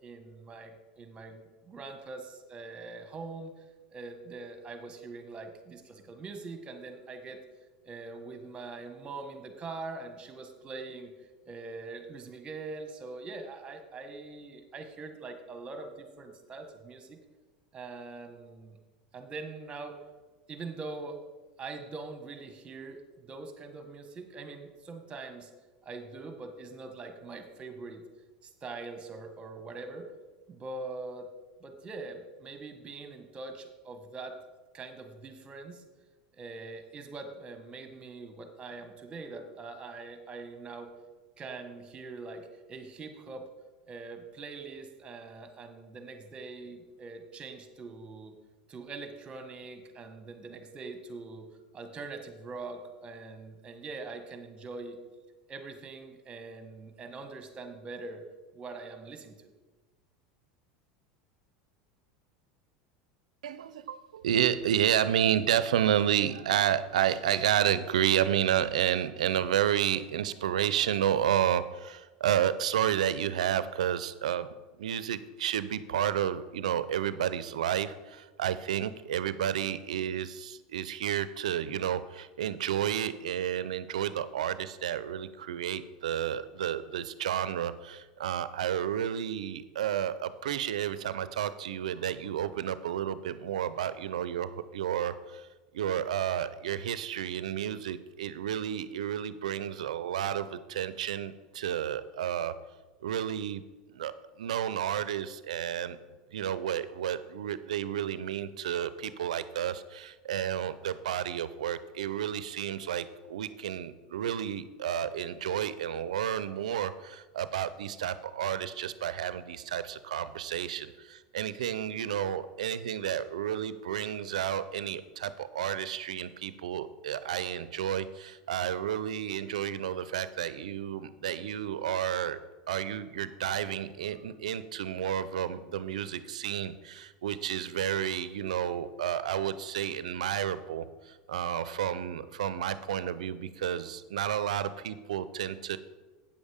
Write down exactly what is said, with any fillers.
in my in my grandpa's uh, home. Uh, the, I was hearing like this classical music, and then I get uh, with my mom in the car, and she was playing uh, Luis Miguel. So yeah, I, I I heard like a lot of different styles of music, and and then now, even though I don't really hear those kind of music, I mean sometimes I do, but it's not like my favorite styles or, or whatever. But but yeah, maybe being in touch of that kind of difference uh, is what uh, made me what I am today. That uh, I I now can hear like a hip hop uh, playlist, uh, and the next day uh, change to to electronic, and then the next day to alternative rock, and and yeah, I can enjoy everything and and understand better what I am listening to. Yeah, yeah. I mean, definitely. I, I, I gotta agree. I mean, uh, and and a very inspirational uh, uh, story that you have, because uh, music should be part of you know everybody's life. I think everybody is is here to you know enjoy it and enjoy the artists that really create the the this genre. Uh, I really uh, appreciate every time I talk to you and that you open up a little bit more about you know your your your uh, your history in music. It really it really brings a lot of attention to uh, really known artists and you know what what re- they really mean to people like us and their body of work. It really seems like we can really uh, enjoy and learn more about these type of artists just by having these types of conversation. Anything you know, anything that really brings out any type of artistry in people, uh, I enjoy. I really enjoy, you know, the fact that you that you are are you you're diving in into more of um, the music scene, which is very you know uh, I would say admirable uh, from from my point of view, because not a lot of people tend to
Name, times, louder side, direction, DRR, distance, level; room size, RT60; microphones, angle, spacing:
voice 1, 0.0-3.5 3.9-7.4 7.8-11.1 11.4-17.2 17.7-18.8 19.1-20.0 20.5-21.2 21.6-25.5 25.8-28.0 28.4-30.1 30.5-31.3 31.6-34.3 34.7-35.8 36.3-40.9 41.4-43.4 43.9-48.3 48.7-51.5 51.7-55.0 55.5-58.2 58.5-59.5, right 3 dB, 25° right, 7 dB, 1.4 m, -43 dB
voice 2, 63.4-74.5 74.8-95.5 95.7-102.5 103.0-103.6 103.9-104.1 104.4-106.0 106.3-132.4 132.7-145.8, right 10 dB, 90° right, 15 dB, 0.5 m, -31 dB
8.8 x 7.1 x 5.1 m, 1.2 s
hypercardioid pair, 105°, 4 cm